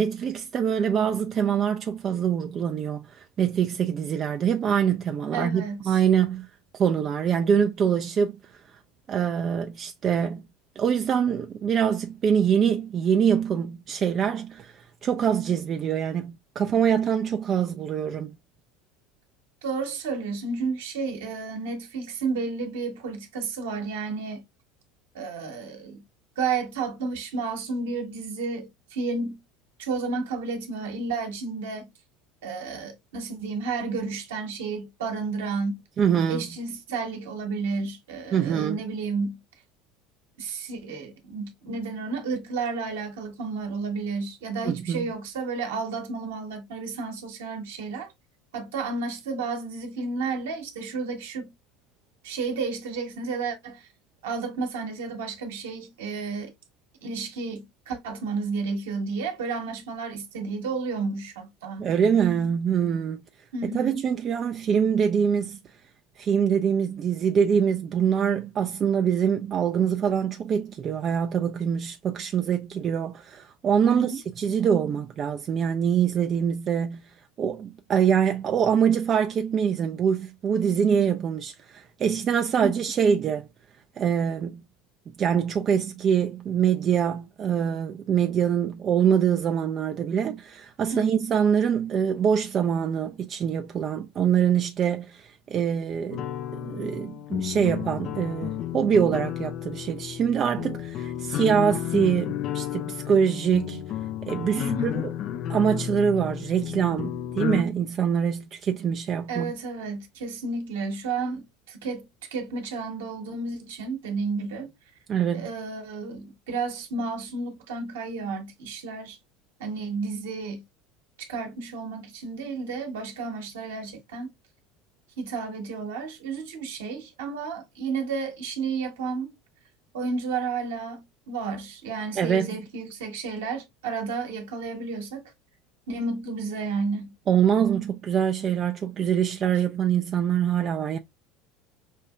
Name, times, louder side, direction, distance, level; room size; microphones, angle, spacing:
voice 1, 0.0-6.5 6.7-8.4 9.1-10.4 10.8-18.3 36.0-36.5 38.3-38.8 44.6-45.1 61.8-63.2 63.6-65.6 66.2-77.1 77.4-83.5 84.0-84.6 85.2-96.2 96.6-103.8 104.3-104.7 105.0-105.1 105.5-109.5 115.1-115.5 132.2-132.6 137.3-141.0, right 8 dB, 40° right, 0.4 m, -24 dB
voice 2, 5.3-6.0 19.6-24.4 25.1-26.0 26.4-29.4 29.8-31.9 32.4-35.8 36.3-39.4 40.4-48.1 48.5-51.5 52.2-53.9 54.2-56.5 57.0-61.9 63.5-64.1 73.8-74.2 82.6-82.7 90.9-91.3 104.6-105.0 109.3-112.1 112.3-114.7 115.3-119.2 119.6-120.6 121.2-124.3 125.2-129.3 129.9-135.2 135.9-137.1, right 4 dB, 70° right, 1.1 m, -32 dB
sound 1, 96.1-107.6, left 11 dB, 45° left, 0.4 m, -32 dB
5.4 x 2.7 x 2.2 m
figure-of-eight pair, 70°, 0 cm